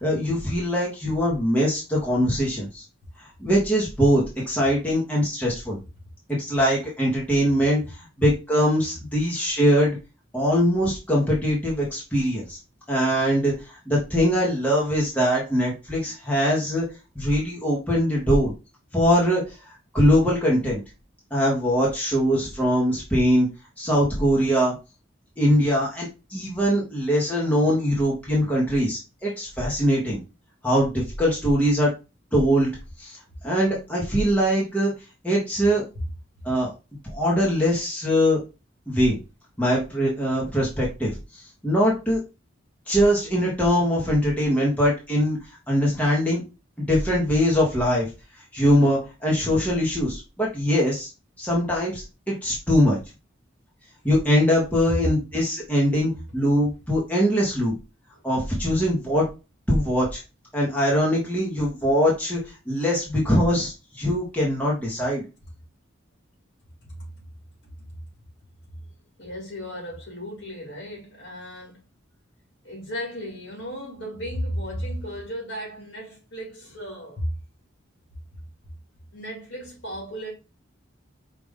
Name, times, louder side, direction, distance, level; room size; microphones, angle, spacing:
voice 1, 0.0-2.8 3.2-5.8 6.3-10.0 10.3-12.6 12.9-16.8 17.1-18.5 18.9-20.8 21.3-23.5 23.8-24.7 25.4-30.2 30.6-31.9 32.3-32.7 33.0-33.2 33.4-34.9 35.2-35.8 36.4-36.7 37.1-38.4 38.9-39.2 39.6-42.2 42.9-45.4 45.7-46.4 46.8-48.1 48.5-51.1 51.4-53.0 54.0-57.7 58.2-59.2 59.7-60.2 60.5-62.4 62.7-65.3, equal, 5° left, 1.0 m, -22 dB
voice 2, 69.2-71.8 72.6-77.3 79.1-80.3, equal, 60° left, 2.4 m, -34 dB
4.9 x 2.6 x 3.5 m
head